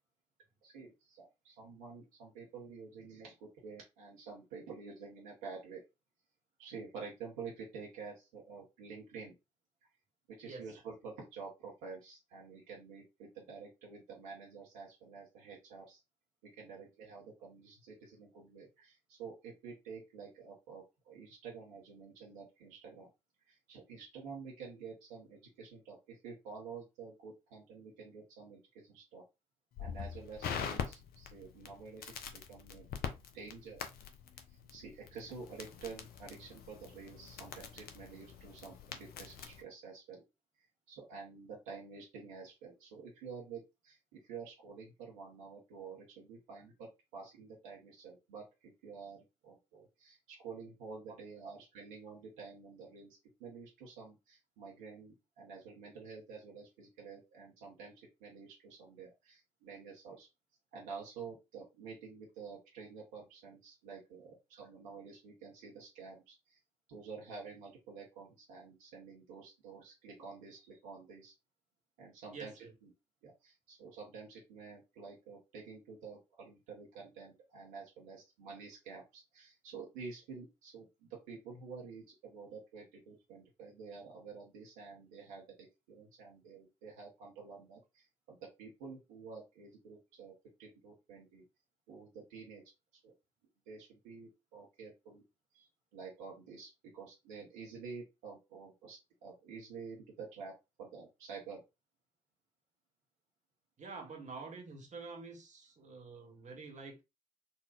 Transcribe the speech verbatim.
See, some, someone, some people using in a good way and some people using in a bad way. See, for example, if we take as uh, LinkedIn, which is Yes, useful for the job profiles, and we can meet with the direct with the managers as well as the H Rs. We can directly have the conversations. It is in a good way. So if we take like a, a Instagram, as you mentioned that Instagram. So Instagram, we can get some educational stuff. If we follow the good content, we can get some education stuff, and as well as reels. See, nowadays it's become a danger. See, excessive addiction, addiction for the reels. Sometimes it may lead to some depression, stress as well. So and the time wasting as well. So if you are with, if you are scrolling for one hour, two hour, it should be fine for passing the time itself. But if you are uh, uh, scrolling all the day or spending only time on the reels, it may lead to some migraine and as well mental health as well as physical health, and sometimes it may lead to some da- dangers also. And also the meeting with the stranger persons, like uh, some nowadays we can see the scams. Those are having multiple accounts and sending those those click on this, click on this, and sometimes yes, it, yes. yeah, so sometimes it may like uh, taking to the adultery content and as well as money scams. So these will, so the people who are aged about the twenty to twenty-five, they are aware of this and they have that experience and they they have control on that. But the people who are age groups uh, fifteen to twenty, who the teenage, so they should be uh, careful like on this, because they're easily uh, uh, uh, easily into the trap for the cyber. Yeah, but nowadays Instagram is uh, very like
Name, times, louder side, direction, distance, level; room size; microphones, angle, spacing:
voice 1, 0.6-5.8 6.6-9.3 10.3-16.0 16.5-23.1 23.4-29.2 29.8-32.9 33.3-33.8 34.5-40.2 40.6-60.3 60.7-66.6 66.9-71.3 72.0-72.9 73.2-85.4 85.9-90.3 90.6-91.4 91.9-92.6 93.0-93.1 93.7-95.2 95.5-101.6, right 5 dB, 75° right, 0.8 m, -49 dB
Crackle, 29.8-39.6, left 7 dB, 60° left, 0.6 m, -44 dB
voice 2, 103.8-107.0, right 4 dB, 40° right, 1.1 m, -47 dB
4.0 x 2.3 x 2.4 m
figure-of-eight pair, 40°, 18 cm